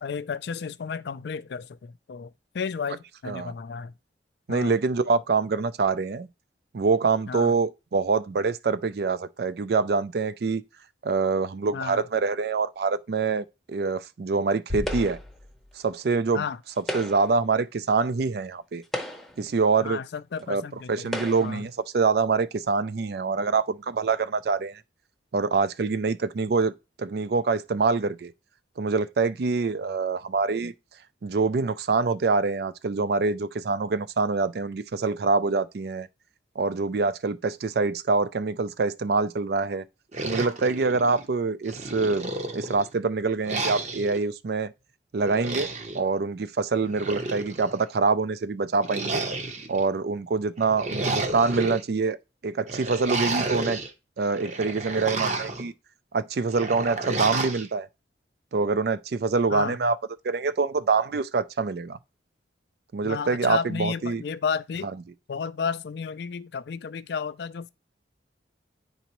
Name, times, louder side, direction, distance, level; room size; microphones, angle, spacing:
voice 1, 0.0-3.9 4.5-4.8 7.3-7.5 11.7-12.0 16.3-16.6 19.8-21.6 59.5-59.8 63.0-64.9 65.3-67.7, left 6 dB, 65° left, 0.4 m, -32 dB
voice 2, 4.5-6.3 6.7-10.6 11.0-15.2 15.8-16.5 16.9-18.8 19.4-20.0 20.5-20.6 20.9-24.8 25.3-26.7 27.0-28.3 28.8-30.7 31.2-36.1 36.6-39.8 40.2-44.7 45.1-45.7 45.9-49.2 49.7-52.2 52.4-53.8 54.2-55.7 56.1-57.9 58.5-60.0 60.2-62.0 62.9-64.2, right 4 dB, 55° right, 0.4 m, -25 dB
sound 1, 14.7-16.1, left 1 dB, 85° right, 2.7 m, -36 dB
sound 2, 14.9-15.4 16.7-17.4 18.3-18.4 18.8-19.5 20.4-20.5 21.1-21.6, equal, ahead, 0.7 m, -34 dB
sound 3, 40.1-41.3 41.7-42.9 43.4-44.2 45.2-46.0 46.8-47.8 48.8-49.8 50.6-51.8 52.7-53.9 54.3-55.6 56.5-57.7, right 2 dB, 40° right, 0.8 m, -31 dB
10.0 x 4.0 x 3.0 m
head